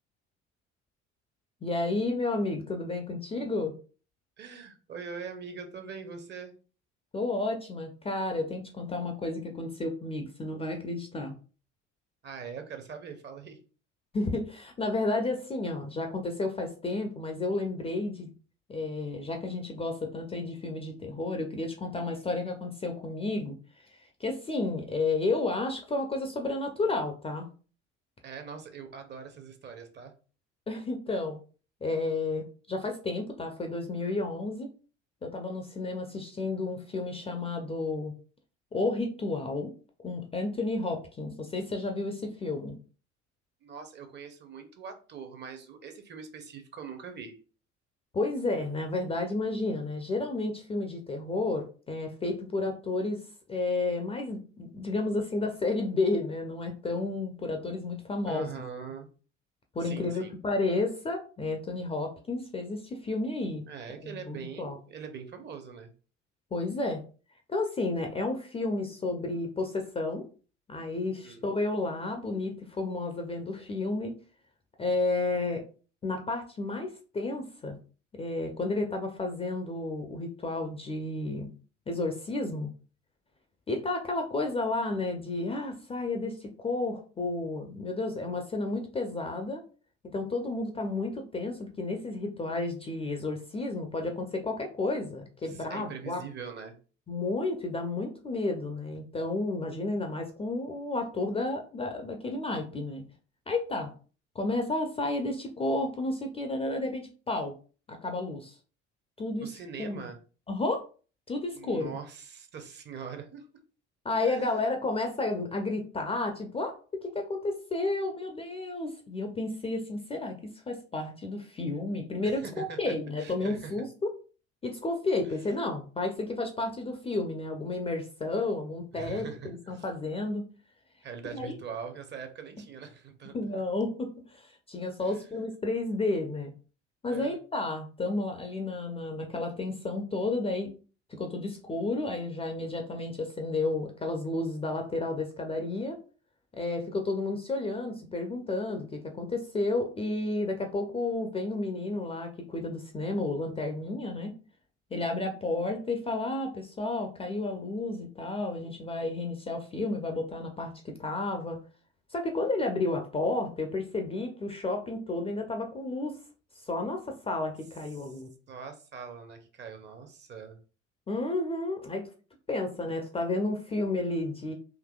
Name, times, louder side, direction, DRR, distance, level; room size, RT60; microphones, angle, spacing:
voice 1, 1.6-3.7 7.1-11.3 14.1-18.3 18.7-23.9 24.2-27.5 30.7-31.4 31.8-34.7 35.2-38.1 38.7-39.7 40.0-42.8 48.1-53.2 53.5-58.5 59.7-63.6 64.0-64.7 66.5-67.0 67.5-70.2 70.7-74.1 74.8-75.6 76.0-77.8 78.1-81.5 81.9-82.7 83.7-89.6 90.1-96.2 97.1-103.0 103.5-103.9 104.3-107.5 107.9-108.6 109.2-110.0 110.5-110.8 111.3-112.0 114.0-116.7 117.0-120.4 120.7-124.1 124.6-130.5 131.3-131.6 133.3-136.5 137.0-140.7 141.1-146.0 146.5-154.3 154.9-161.6 162.1-166.1 166.6-168.3 171.1-172.1 172.5-174.5, left 2 dB, 15° left, 4 dB, 0.5 m, -32 dB
voice 2, 4.4-6.5 12.2-13.6 28.2-30.1 43.6-47.4 58.3-59.1 59.8-60.3 63.7-65.9 71.2-71.4 95.4-96.8 109.4-110.2 111.5-113.5 114.2-114.6 122.2-123.7 128.9-129.9 131.0-133.6 135.0-135.4 137.1-137.4 167.9-170.6, right 6 dB, 30° right, 7 dB, 0.7 m, -43 dB
3.8 x 2.8 x 2.3 m, 0.37 s
figure-of-eight pair, 60°, 37 cm